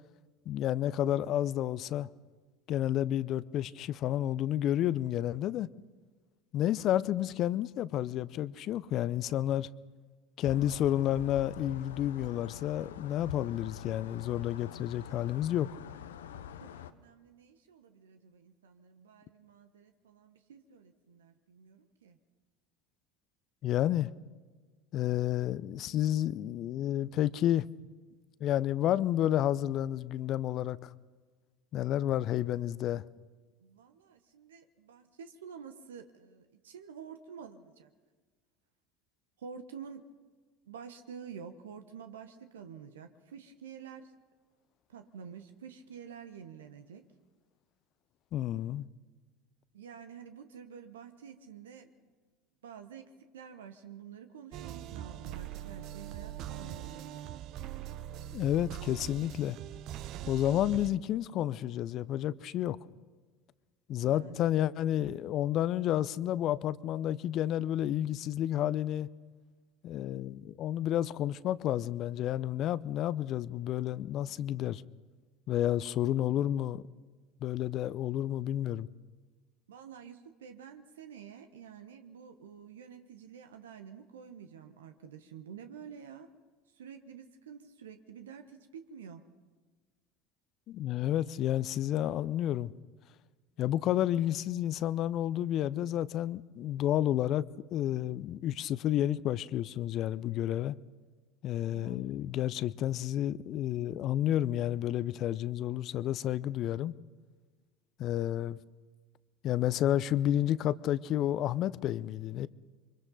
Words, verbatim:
Yani ne kadar az da olsa genelde bir dört beş kişi falan olduğunu görüyordum genelde de. Neyse artık biz kendimiz yaparız. Yapacak bir şey yok. Yani insanlar kendi sorunlarına ilgi duymuyorlarsa ne yapabiliriz yani? Zorla getirecek halimiz yok. Önemli ne işi olabilir acaba insanların? Bari bir mazeret falan bir şey söylesinler. Bilmiyorum ki. Yani eee, siz eee, peki yani var mı böyle hazırlığınız gündem olarak? Neler var heybenizde? Valla şimdi bahçe sulaması e, için hortum alınacak. Hortumun başlığı yok. Hortuma başlık alınacak. Fıskiyeler patlamış. Fıskiyeler yenilenecek. Hmm. Yani hani bu tür böyle bahçe içinde bazı eksikler var. Şimdi bunları konuşmamız lazım artık. Her şey hayat pahalı. Evet, kesinlikle. O zaman biz ikimiz konuşacağız. Yapacak bir şey yok. Evet. Zaten yani ondan önce aslında bu apartmandaki genel böyle ilgisizlik halini e, onu biraz konuşmak lazım bence. Yani ne yap ne yapacağız bu böyle nasıl gider veya sorun olur mu böyle de olur mu bilmiyorum. Vallahi Yusuf Bey ben seneye yani bu e, yöneticiliğe adaylığımı koymayacağım arkadaşım. Bu ne böyle ya? Sürekli bir sıkıntı, sürekli bir dert hiç bitmiyor. Evet yani sizi anlıyorum. Ya bu kadar ilgisiz insanların olduğu bir yerde zaten doğal olarak e, üç sıfır yenik başlıyorsunuz yani bu göreve. E, gerçekten sizi e, anlıyorum yani böyle bir tercihiniz olursa da saygı duyarım. E, ya mesela şu birinci kattaki o Ahmet Bey miydi ne?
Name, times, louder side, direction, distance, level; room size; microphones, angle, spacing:
voice 1, 0.5-2.1 2.7-5.7 6.5-9.7 10.4-15.7 23.6-24.1 24.9-27.7 28.4-30.9 31.7-33.0 48.3-48.9 58.3-59.6 60.3-62.8 63.9-69.1 69.8-74.8 75.5-76.8 77.4-78.9 90.7-92.7 93.6-97.4 97.7-100.8 101.4-106.9 108.0-108.6 109.4-112.5, left 12 dB, 50° left, 0.6 m, -30 dB
sound 1, 10.4-16.9, left 8 dB, 75° left, 0.8 m, -45 dB
voice 2, 16.3-22.2 33.6-37.9 39.4-40.0 40.7-44.1 44.9-47.1 49.7-51.9 52.6-57.3 64.0-64.5 79.7-86.3 86.8-89.2 101.7-102.0, right 7 dB, 75° right, 1.0 m, -49 dB
sound 2, 54.5-60.9, right 12 dB, 55° right, 0.7 m, -42 dB
28.5 x 24.0 x 4.0 m
figure-of-eight pair, 70°, 0 cm